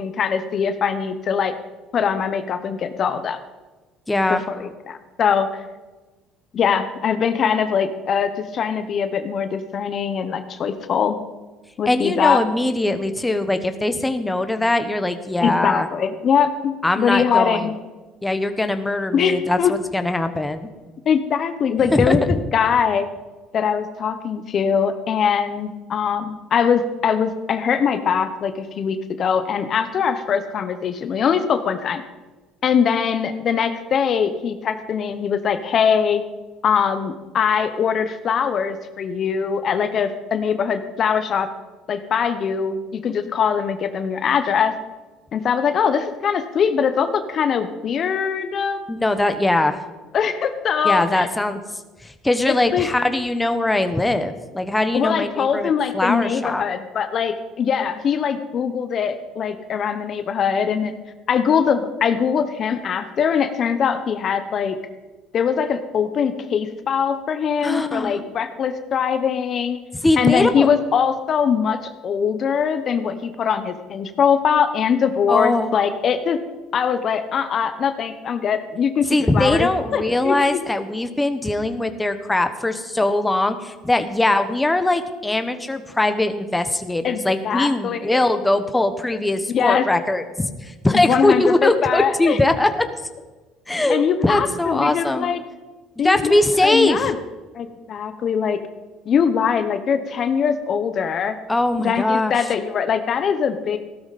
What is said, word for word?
and kind of see if I need to like put on my makeup and get dolled up. Yeah. Before the exam. So yeah, I've been kind of like uh, just trying to be a bit more discerning and like choiceful. And you know immediately too, like if they say no to that, you're like, yeah, exactly. Yep. I'm not going. Yeah, you're gonna murder me. That's what's gonna happen. Exactly. Like there was this guy that I was talking to, and um, I was, I was, I hurt my back like a few weeks ago. And after our first conversation, we only spoke one time. And then the next day he texted me and he was like, hey, um, I ordered flowers for you at like a, a neighborhood flower shop, like by you. You could just call them and give them your address. And so I was like, oh, this is kind of sweet, but it's also kind of weird. No, that, yeah. so, yeah, that sounds... Because you're like, like, how do you know where I live? Like, how do you well, know my I told him like flower the neighborhood, shop? But like, yeah, he like Googled it like around the neighborhood, and then I Googled, I Googled him after, and it turns out he had like, there was like an open case file for him for like reckless driving. See, and then he was also much older than what he put on his Hinge profile, and divorced. Oh. Like it just. I was like, uh-uh, no thanks, I'm good. You can see, they don't realize that we've been dealing with their crap for so long that, yeah, we are like amateur private investigators. Exactly. Like, we will go pull previous yes. court records. Like, one hundred percent. We will go do that. And you That's so awesome. Like, you have to be safe. Exactly. Like, you lied. Like, you're ten years older. Oh, my gosh. Then you said that you were, like, that is a big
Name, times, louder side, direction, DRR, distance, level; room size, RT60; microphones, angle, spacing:
voice 1, 0.0-1.5 1.9-3.4 4.3-5.6 6.5-11.2 11.8-12.4 15.4-17.7 19.1-19.7 21.1-23.1 23.5-32.0 32.6-36.2 36.6-41.5 41.9-44.7 45.3-48.8 50.1-51.3 52.5-52.9 54.9-60.9 61.3-64.8 65.3-69.8 70.2-76.4 76.7-80.3 87.0-88.2 89.5-89.9 90.9-92.4 93.9-95.4 96.0-97.2 97.5-98.6 99.1-101.4 101.8-103.8, left 7 dB, 45° left, 9 dB, 1.0 m, -22 dB
voice 2, 4.1-4.4 11.9-15.9 16.8-17.7 18.2-20.7 21.9-22.2 48.9-49.8 50.8-51.6 52.0-56.6 67.6-68.2 70.0-70.7 75.3-75.7 79.1-92.8 93.7-95.3 96.0-97.1 101.5-102.3, left 2 dB, 10° left, 8 dB, 1.1 m, -21 dB
15.5 x 13.0 x 4.2 m, 1.2 s
supercardioid pair, 95°, 0 cm